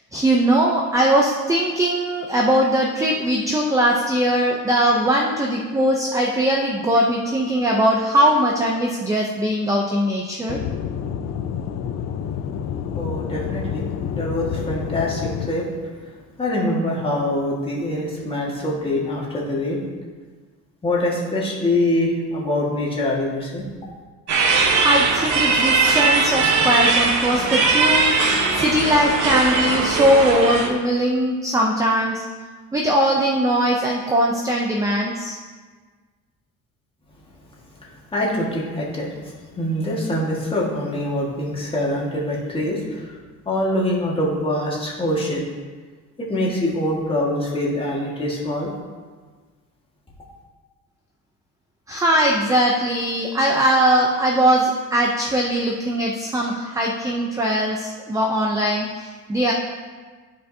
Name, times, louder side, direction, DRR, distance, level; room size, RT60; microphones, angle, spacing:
voice 1, 0.1-10.6 24.7-32.3 32.7-35.4 51.9-59.5, right 1 dB, 10° right, -1 dB, 0.5 m, -20 dB
Aircraft / Engine, 10.5-15.5, left 8 dB, 60° left, 0.5 m, -28 dB
voice 2, 12.9-15.6 16.4-19.8 20.8-23.6 38.1-39.1 39.6-43.0 43.4-45.4 46.2-48.7, left 1 dB, 15° left, -4 dB, 1.6 m, -24 dB
sound 1, 24.3-30.7, right 4 dB, 65° right, 1.0 m, -19 dB
13.0 x 5.1 x 2.7 m, 1.5 s
cardioid pair, 150°, 31 cm